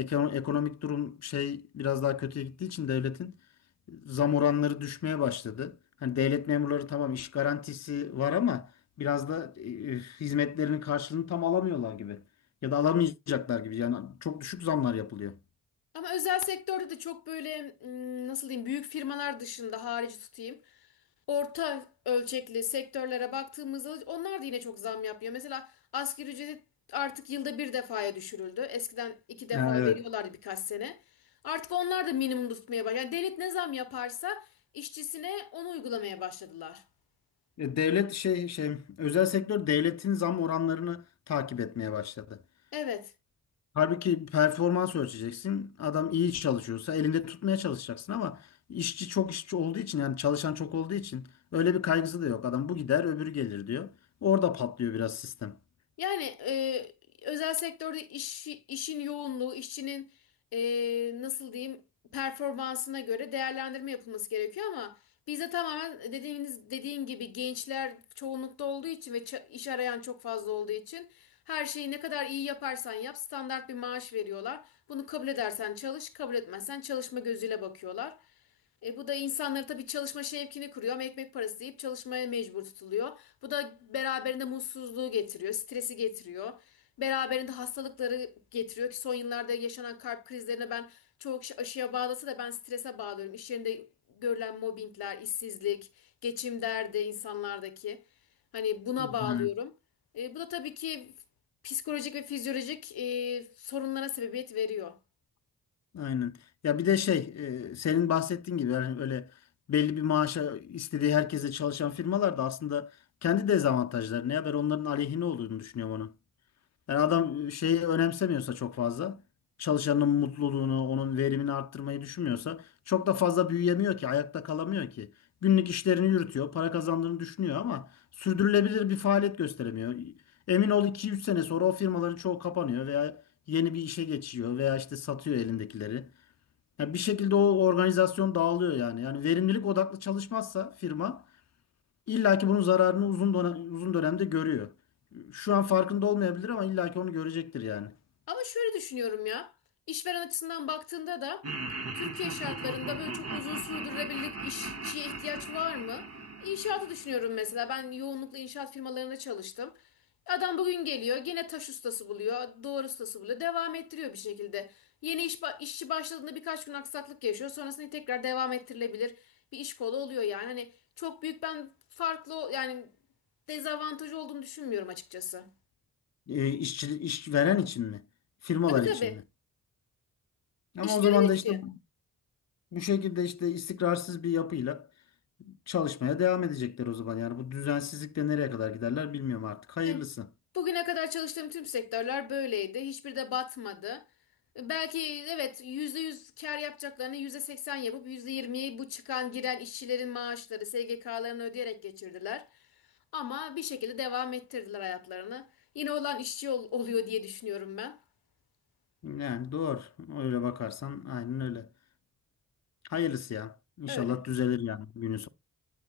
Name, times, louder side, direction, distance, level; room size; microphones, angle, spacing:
voice 1, 0.0-3.3 3.9-5.8 6.0-8.7 9.0-12.2 12.6-15.4 29.5-30.0 37.6-42.4 43.7-51.3 51.5-53.9 54.2-55.6 99.0-99.5 105.9-106.4 106.6-109.3 109.7-112.9 113.2-116.1 116.9-119.2 119.6-125.1 125.4-127.9 128.2-130.1 130.5-133.2 133.5-136.1 136.8-141.2 142.1-144.7 145.1-147.9 176.3-178.0 178.4-178.9 180.7-181.7 182.7-184.8 185.5-190.3 209.0-211.7 212.9-215.3, left 9 dB, 45° left, 0.6 m, -29 dB
voice 2, 15.9-20.6 21.3-26.6 26.9-31.0 31.4-34.5 34.7-36.8 42.7-43.1 56.0-56.9 57.2-60.1 60.5-61.8 62.1-65.0 65.3-78.2 78.8-86.6 87.0-95.9 96.2-98.0 98.5-99.7 100.1-101.1 101.6-105.0 148.3-149.5 149.9-151.5 151.9-156.1 156.4-159.8 160.3-169.2 169.5-171.7 172.0-172.9 173.5-175.5 178.7-179.1 180.8-181.6 189.8-190.0 190.5-194.0 194.5-202.5 203.1-205.5 205.7-208.0 213.9-214.2, left 9 dB, 80° left, 0.9 m, -34 dB
Laughter, 151.4-157.6, right 3 dB, 40° right, 1.6 m, -38 dB
11.5 x 4.6 x 2.2 m
cardioid pair, 50°, 37 cm